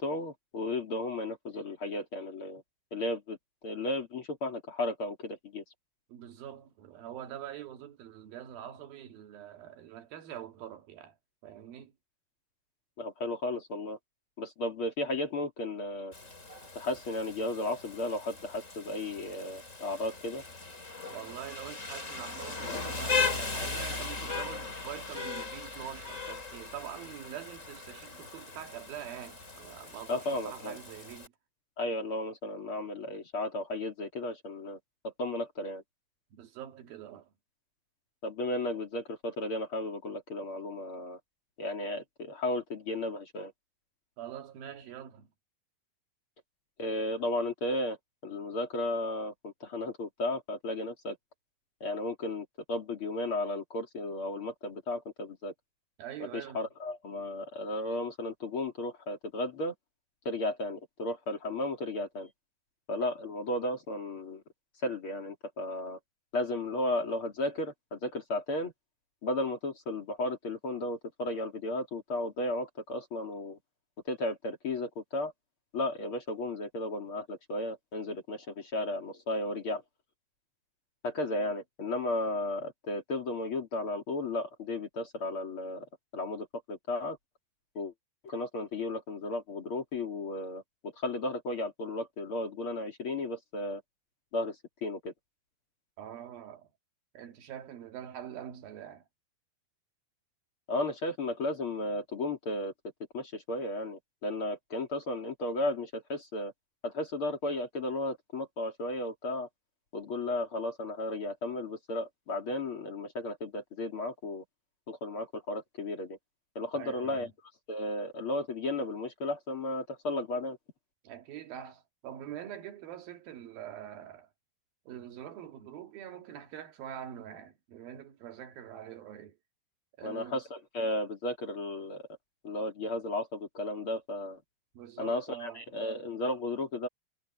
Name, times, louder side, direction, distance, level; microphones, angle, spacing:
voice 1, 0.0-2.6 2.9-3.4 3.6-5.6 13.0-14.0 14.4-16.1 16.7-20.4 30.1-30.8 31.8-34.8 35.0-35.8 38.2-41.2 41.6-43.5 46.8-48.0 48.2-51.2 51.8-55.5 56.3-59.7 60.2-62.3 62.9-64.4 64.8-66.0 66.3-68.7 69.2-73.6 74.1-75.3 75.7-79.8 81.0-85.9 86.1-87.2 87.7-87.9 88.2-93.8 94.3-95.1 100.7-102.7 103.1-106.5 106.8-109.5 109.9-114.4 114.9-116.2 116.5-117.3 117.7-120.6 130.0-132.0 132.4-134.4 135.0-136.9, left 1 dB, 40° left, 3.2 m, -34 dB
voice 2, 6.1-11.2 11.4-11.9 21.1-31.3 36.3-37.3 44.2-45.3 56.0-56.7 96.0-96.7 97.1-99.1 116.7-117.3 121.0-124.3 124.9-129.4 130.0-130.4 134.7-135.6, right 10 dB, 75° right, 3.6 m, -44 dB
Rain, 16.1-31.3, left 4 dB, 20° left, 3.4 m, -38 dB
omnidirectional pair, 4.2 m